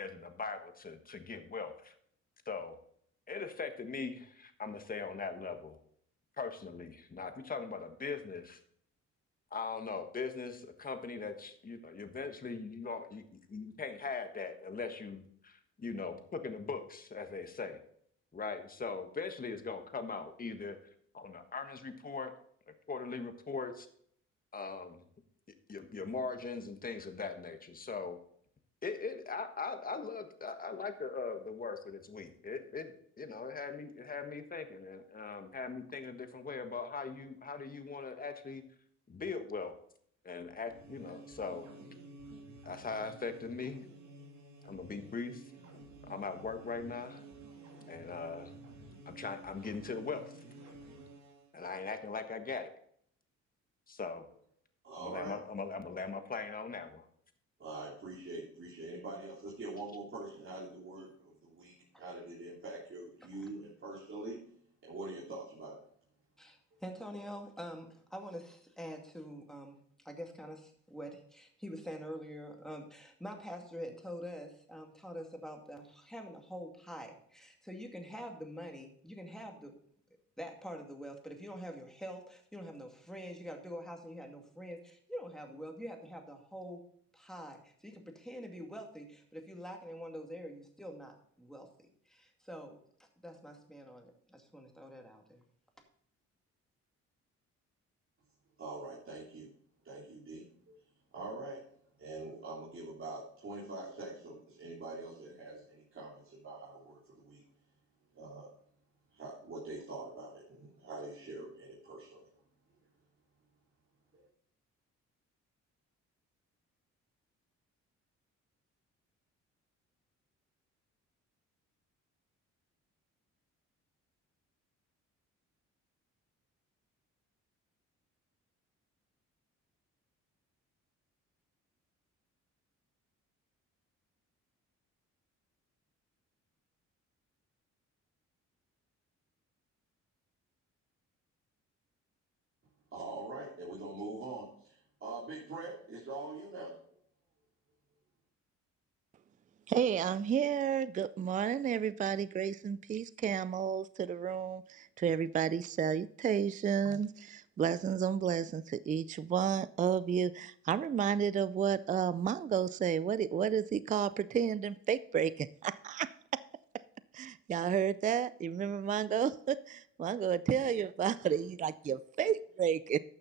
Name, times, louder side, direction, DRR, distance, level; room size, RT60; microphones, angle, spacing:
voice 1, 0.0-1.9 2.4-2.8 3.3-5.8 6.4-8.6 9.5-17.8 18.3-20.8 21.1-22.3 22.9-23.9 24.5-25.0 25.7-28.2 28.8-38.6 39.1-39.7 40.2-41.7 42.6-43.8 44.6-45.4 46.0-47.2 47.9-48.5 49.1-50.2 51.5-52.7 53.9-54.3 55.0-57.1, left 4 dB, 30° left, 8 dB, 1.4 m, -40 dB
sound 1, 40.5-51.5, right 2 dB, 65° right, 3.1 m, -52 dB
voice 2, 54.8-55.4 57.6-64.4 64.8-65.8 98.6-99.5 99.8-100.7 101.1-101.7 102.0-107.4 108.1-108.5 109.1-112.2 114.1-114.2 142.9-146.7, right 2 dB, 40° right, -7 dB, 3.4 m, -44 dB
voice 3, 66.4-79.7 80.4-86.8 87.1-92.8 93.2-95.4, equal, ahead, 3 dB, 2.3 m, -46 dB
voice 4, 149.7-166.4 167.1-173.0, right 8 dB, 25° right, 17 dB, 0.4 m, -32 dB
12.0 x 6.7 x 4.1 m, 0.63 s
cardioid pair, 90°, 30 cm